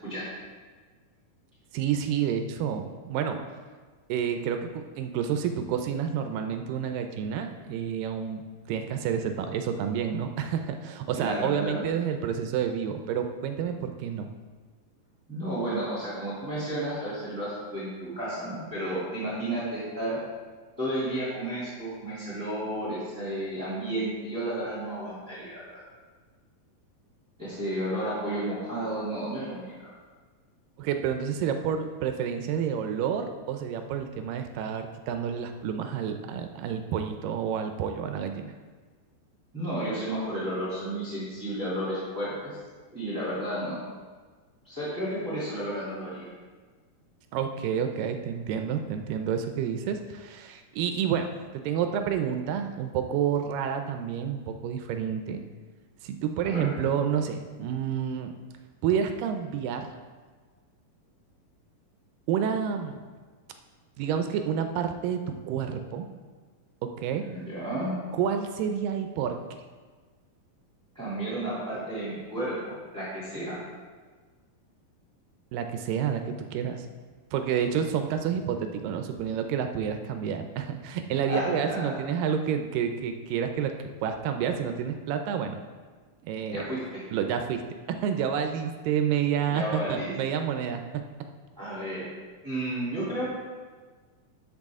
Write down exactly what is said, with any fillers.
escuchar. Sí, sí, de hecho, bueno, eh, creo que cu- incluso si tú cocinas normalmente una gallina, eh, aún tienes que hacer ese ta- eso también, ¿no? O sea, Claro, obviamente claro. desde el proceso de vivo, pero cuéntame por qué no. No, bueno, o sea, como tú mencionas, a veces lo haces tú en tu casa, ¿no? Pero imagínate estar todo el día con esto, con ese olor, ese ambiente. Yo la verdad no aguantaría, la verdad. Ese olor a pollo mojado, no, no es lo mío, la verdad. Ok, pero entonces sería por preferencia de olor o sería por el tema de estar quitándole las plumas al, al, al pollito o al pollo, a la gallina. No, yo soy más por el olor, soy muy sensible a olores fuertes y la verdad no. O sea, creo que por eso la verdad no lo haría. Ok, ok, te entiendo, te entiendo eso que dices. Y, y bueno, te tengo otra pregunta, un poco rara también, un poco diferente. Si tú, por A ver, ejemplo, no sé, mm, pudieras cambiar una, digamos que una parte de tu cuerpo, ¿ok? ya. ¿Cuál sería y por qué? Cambiar una parte de mi cuerpo, la que sea. La que sea, la que tú quieras. Porque de hecho son casos hipotéticos, ¿no? Suponiendo que las pudieras cambiar. En la vida Ah, real, si no ya. tienes algo que, que- que quieras que, la- que puedas cambiar, si no tienes plata, bueno, Ya eh, fuiste. lo, ya fuiste. Ya valiste Ya media, valiste. media moneda. A ver, mm, yo creo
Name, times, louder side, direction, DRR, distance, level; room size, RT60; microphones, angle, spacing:
voice 1, 1.7-3.4 4.1-8.4 8.7-14.3 30.8-38.5 47.3-55.4 56.0-58.3 58.8-59.9 62.3-63.0 64.0-65.2 65.5-66.1 66.8-67.2 68.1-69.6 75.5-76.9 77.3-83.7 84.0-85.6 86.2-86.6 87.1-87.6 87.9-91.0, right 8 dB, 80° right, 6 dB, 2.2 m, -29 dB
voice 2, 11.1-11.8 15.3-20.2 20.8-25.6 27.4-29.7 39.5-42.6 42.9-43.8 44.6-46.3 56.4-56.7 67.2-67.9 70.9-72.5 72.9-73.6 81.3-81.9 86.5-87.0 89.5-90.1 91.6-92.1 92.4-93.2, right 1 dB, 5° right, -10 dB, 2.0 m, -32 dB
11.5 x 6.9 x 3.6 m, 1.4 s
omnidirectional pair, 4.1 m